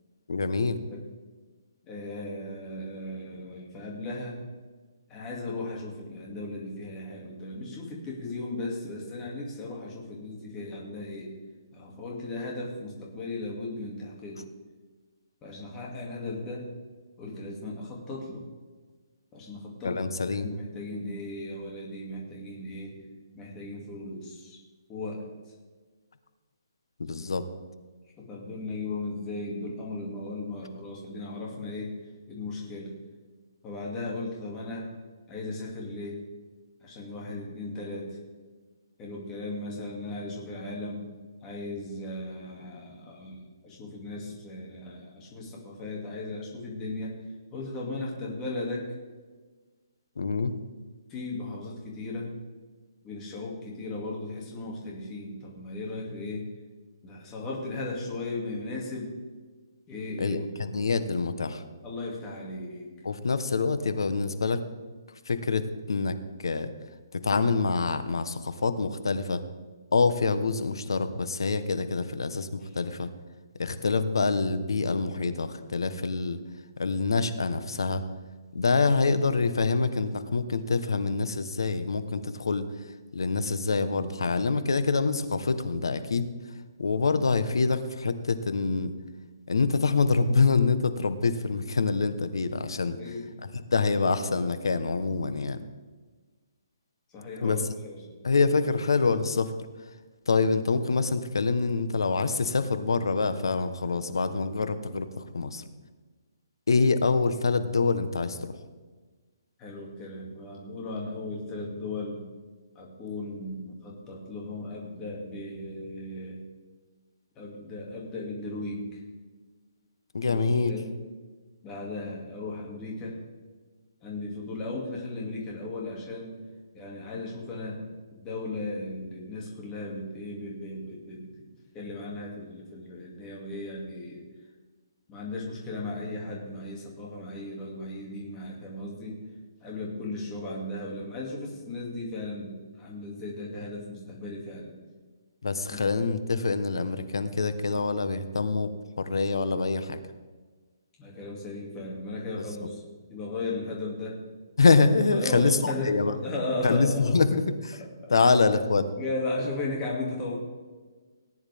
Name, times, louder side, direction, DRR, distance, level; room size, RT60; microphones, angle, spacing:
voice 1, 0.3-0.8 19.8-20.5 27.0-27.5 50.2-50.5 60.2-61.6 63.0-64.6 65.3-66.7 67.1-69.4 69.9-73.1 73.6-76.4 76.8-78.0 78.5-82.7 83.1-86.3 86.8-88.9 89.5-93.0 93.4-95.6 97.4-97.6 98.2-99.5 100.3-105.6 106.7-108.6 120.1-120.7 145.4-150.0 152.4-152.5 154.6-156.1 156.6-157.8 158.1-158.9, left 4 dB, 90° left, 11 dB, 1.2 m, -25 dB
voice 2, 1.8-4.4 5.1-11.3 11.7-14.4 15.4-16.7 17.2-18.4 19.3-20.0 20.4-23.0 23.3-24.6 24.9-25.3 28.2-31.9 32.3-32.9 33.6-34.9 35.3-36.2 36.8-38.1 39.0-41.0 41.4-47.1 47.5-48.9 51.1-52.3 53.0-56.5 57.0-59.1 59.9-60.8 61.8-62.9 93.0-93.2 97.1-98.3 109.6-112.2 112.7-116.4 117.4-119.0 120.2-120.9 121.6-123.2 124.0-126.3 126.7-131.3 131.7-134.3 135.1-139.2 139.6-144.7 145.7-145.9 151.0-152.8 153.1-154.2 155.1-157.1 157.8-158.3 159.0-160.4, left 2 dB, 15° left, -3 dB, 2.5 m, -36 dB
18.5 x 9.8 x 3.6 m, 1.4 s
hypercardioid pair, 165°, 2 cm